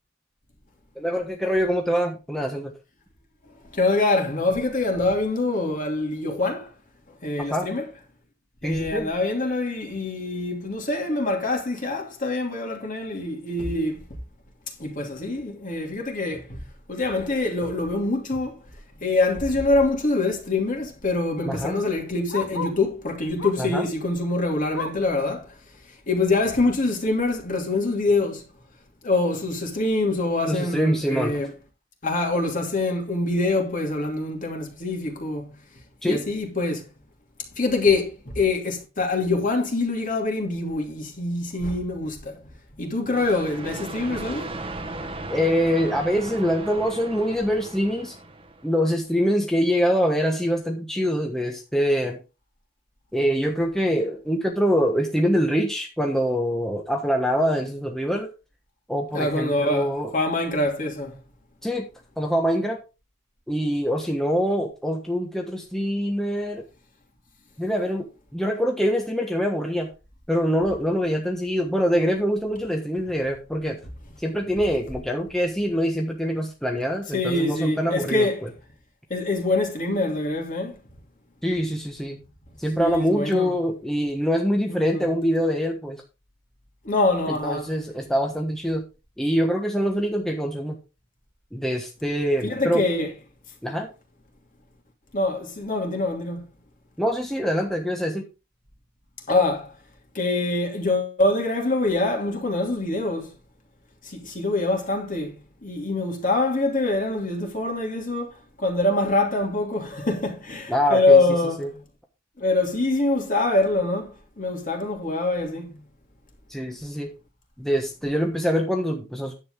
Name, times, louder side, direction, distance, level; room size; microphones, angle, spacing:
voice 1, 1.0-2.7 7.4-7.8 8.6-9.1 21.4-21.8 23.6-23.9 30.5-31.4 36.0-36.2 45.3-48.1 48.6-52.2 53.1-58.3 58.9-60.1 61.6-61.9 62.2-62.8 63.5-66.6 67.6-69.9 70.3-73.8 74.2-78.5 81.4-82.2 82.6-86.0 87.3-88.9 89.2-90.8 91.5-92.8 93.6-93.9 97.0-98.3 110.7-111.2 111.6-111.7 116.5-117.1 117.6-119.3, equal, ahead, 1.3 m, -24 dB
voice 2, 3.7-6.7 7.2-7.8 8.6-14.0 14.8-16.6 16.9-18.6 19.0-25.5 26.1-28.4 29.0-31.5 32.0-35.5 36.0-36.9 37.6-42.4 42.8-44.5 45.0-45.1 59.1-61.2 77.1-78.5 79.1-80.8 82.8-83.5 84.7-85.0 86.8-87.7 92.4-93.1 95.1-96.4 99.3-99.7 100.1-103.3 104.0-111.8 112.4-115.8, left 2 dB, 40° left, 2.8 m, -24 dB
Bark, 20.9-22.9 23.4-23.8 24.2-25.2 25.6-25.7 26.1-26.2 26.9-27.0, left 5 dB, 70° left, 1.6 m, -36 dB
sound 1, 43.1-48.8, right 2 dB, 25° right, 1.3 m, -36 dB
10.5 x 7.9 x 3.7 m
head